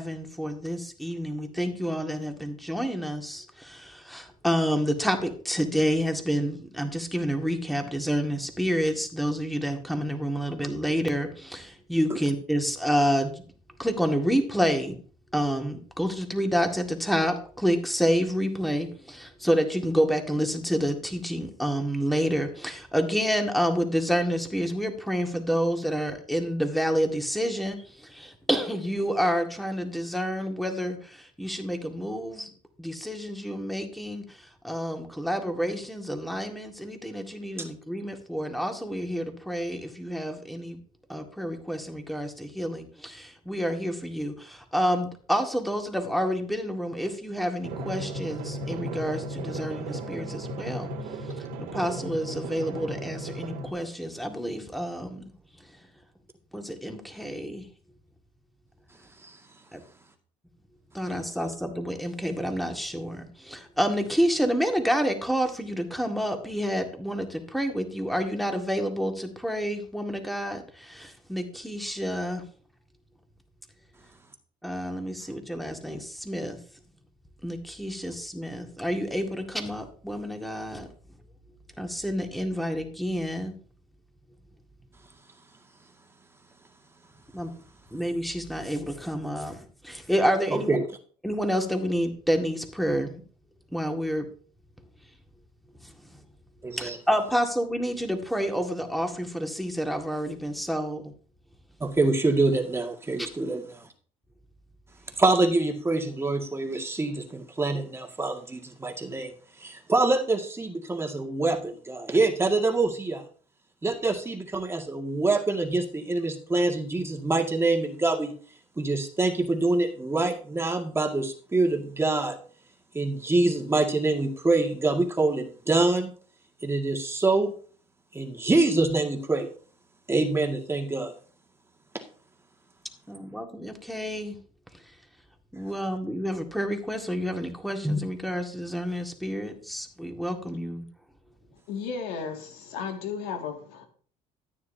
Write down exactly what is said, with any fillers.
For this evening, we thank you all that have been joining us. Um, the topic today has been, I'm just giving a recap, discerning the spirits. Those of you that have come in the room a little bit later, you can just uh, click on the replay. Um, go to the three dots at the top, click save replay, so that you can go back and listen to the teaching um, later. Again, uh, with discerning the spirits, we're praying for those that are in the valley of decision. You are trying to discern whether you should make a move, decisions you're making, um, collaborations, alignments, anything that you need an agreement for. And also we're here to pray if you have any uh, prayer requests in regards to healing. We are here for you. Um, also, those that have already been in the room, if you have any questions in regards to discerning the spirits as well, the apostle is available to answer any questions. I believe, um, was it M K? Thought I saw something with M K, but I'm not sure. Um, Nikisha, the man of God had called for you to come up. He had wanted to pray with you. Are you not available to pray, woman of God? Nikisha, uh, let me see what your last name is. Smith. Nikisha Smith. Are you able to come up, woman of God? I'll send the invite again. Um, maybe she's not able to come up. Are there Okay. anyone, anyone else that we need that needs prayer while we're Amen. Apostle, we need you to pray over the offering for the seeds that have already been sold. Okay, we should do that now. Okay, let's do that now. Father, give you praise and glory for every seed that's been planted now, Father, in Jesus' mighty name. Father, let their seed become as a weapon, God. Yeah, tadadamosia. Let their seed become as a weapon against the enemy's plans in Jesus' mighty name. And God, we, we just thank you for doing it right now by the Spirit of God. In Jesus' mighty name we pray. God, we call it done. And it is so. In Jesus' name we pray. Amen and thank God. Um, welcome, F K. Well, you have a prayer request or you have any questions in regards to discerning the spirits? We welcome you. Yes, I do have a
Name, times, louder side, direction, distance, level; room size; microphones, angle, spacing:
voice 1, 0.0-13.4 13.8-14.9 15.3-32.5 32.8-40.8 41.1-50.9 51.6-55.3 56.5-57.7 59.7-59.8 60.9-72.4 74.6-76.6 77.4-80.9 81.8-83.5 87.3-87.5 87.9-90.8 91.2-93.2 93.7-94.3 95.8-95.9 96.8-101.1 103.2-103.3 133.1-134.4 135.5-140.9, equal, ahead, 1.9 m, -29 dB
Drum, 47.6-53.7, right 1 dB, 80° right, 2.3 m, -35 dB
voice 2, 90.5-90.8 96.6-97.0 101.8-103.9 105.2-109.3 109.6-113.2 113.8-118.3 118.8-122.4 122.9-126.1 126.6-127.5 128.1-129.5 130.1-131.1, right 2 dB, 15° right, 1.9 m, -25 dB
voice 3, 141.7-143.9, left 6 dB, 85° left, 2.1 m, -34 dB
13.5 x 9.5 x 2.7 m
supercardioid pair, 90°, 15 cm